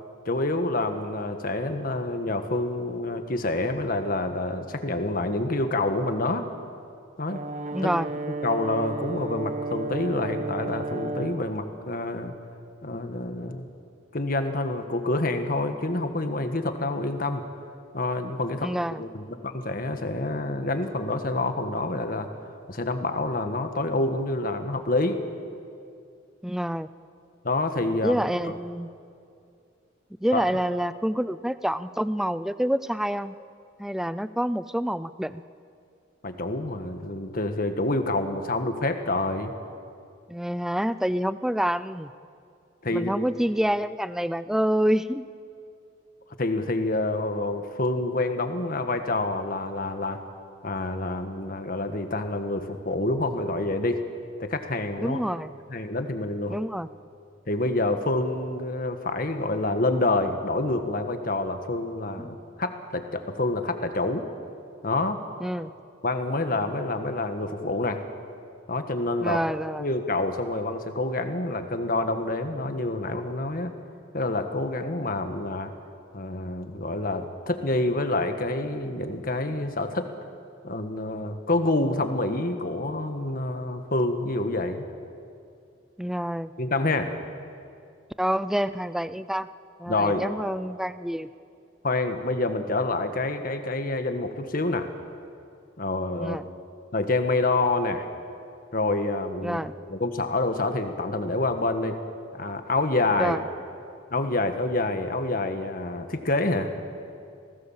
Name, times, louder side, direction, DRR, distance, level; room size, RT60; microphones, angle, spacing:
voice 1, 0.3-6.5 7.2-7.4 7.8-7.9 8.4-12.4 12.8-13.7 14.1-17.4 17.9-18.7 19.0-22.3 22.7-25.2 27.4-28.2 28.4-28.6 30.3-30.5 36.2-39.5 42.8-43.2 46.4-50.2 50.6-54.0 54.4-55.2 55.7-56.6 57.5-64.2 64.8-65.2 66.0-68.0 68.7-69.4 69.8-73.7 74.1-75.7 76.1-80.1 80.6-84.8 86.6-87.1 89.9-90.3 91.8-94.9 95.8-96.4 96.9-98.1 98.7-99.6 99.9-102.0 102.3-103.4 104.1-106.7, left 2 dB, 45° left, 7 dB, 1.6 m, -27 dB
Brass instrument, 7.3-11.5, right 3 dB, 40° right, 0.8 m, -33 dB
voice 2, 7.7-8.1 18.6-19.0 26.4-26.9 28.0-28.9 30.2-33.4 33.8-35.4 40.3-42.1 42.9-45.3 55.0-55.5 56.5-56.9 62.2-62.3 65.4-65.7 69.2-69.9 86.0-86.5 88.2-89.5 89.8-91.3 96.2-96.4 99.4-99.7 103.2-103.4, equal, ahead, 14 dB, 0.5 m, -27 dB
26.5 x 18.5 x 7.4 m, 2.4 s
head